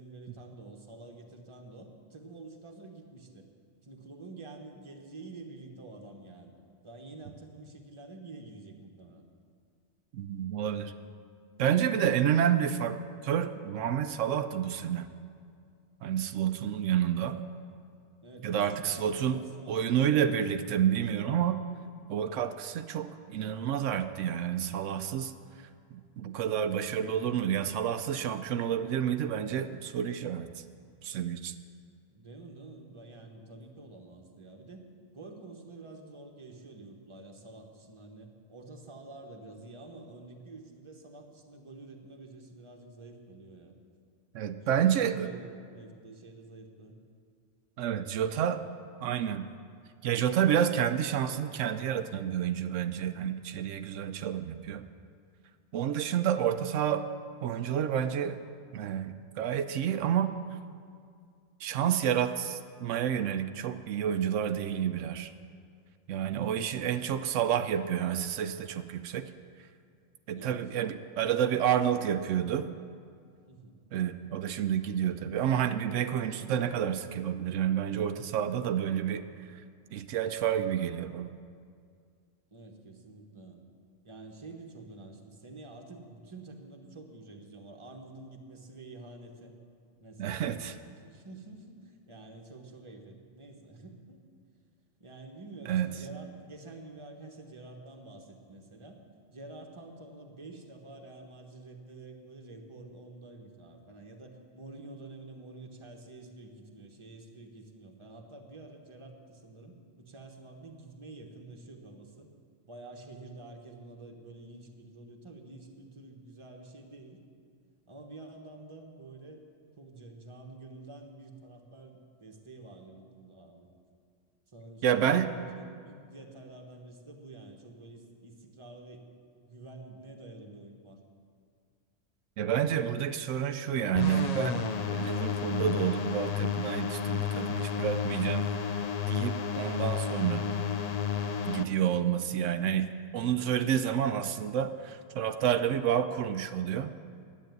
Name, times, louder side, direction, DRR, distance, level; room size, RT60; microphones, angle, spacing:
voice 1, 0.0-3.5 3.8-6.5 6.8-9.2 18.2-20.0 32.1-34.9 35.1-43.7 44.6-47.0 66.3-66.7 70.3-70.6 73.5-73.8 82.5-83.6 84.0-89.5 90.0-90.5 91.0-94.2 95.0-99.0 99.3-112.3 112.6-117.2 117.8-119.4 119.8-123.7 124.5-129.0 129.4-131.0 141.4-141.7, right 2 dB, 25° right, 2 dB, 1.2 m, -48 dB
voice 2, 10.1-10.9 11.6-15.1 16.0-17.4 18.4-19.4 19.7-21.6 22.1-25.3 25.9-30.5 31.0-31.5 44.3-45.3 47.8-48.6 49.0-49.5 50.0-54.9 55.7-57.1 57.4-58.4 58.7-60.3 61.6-65.3 66.1-69.3 70.3-72.7 73.9-79.6 79.9-81.3 90.2-90.7 95.7-95.9 124.8-125.3 132.4-138.5 138.7-140.5 141.5-142.9 143.1-146.9, right 9 dB, 85° right, 9 dB, 0.9 m, -29 dB
sound 1, 133.9-141.6, left 7 dB, 50° left, 0.4 m, -31 dB
10.5 x 8.2 x 9.3 m, 2.2 s
omnidirectional pair, 1.2 m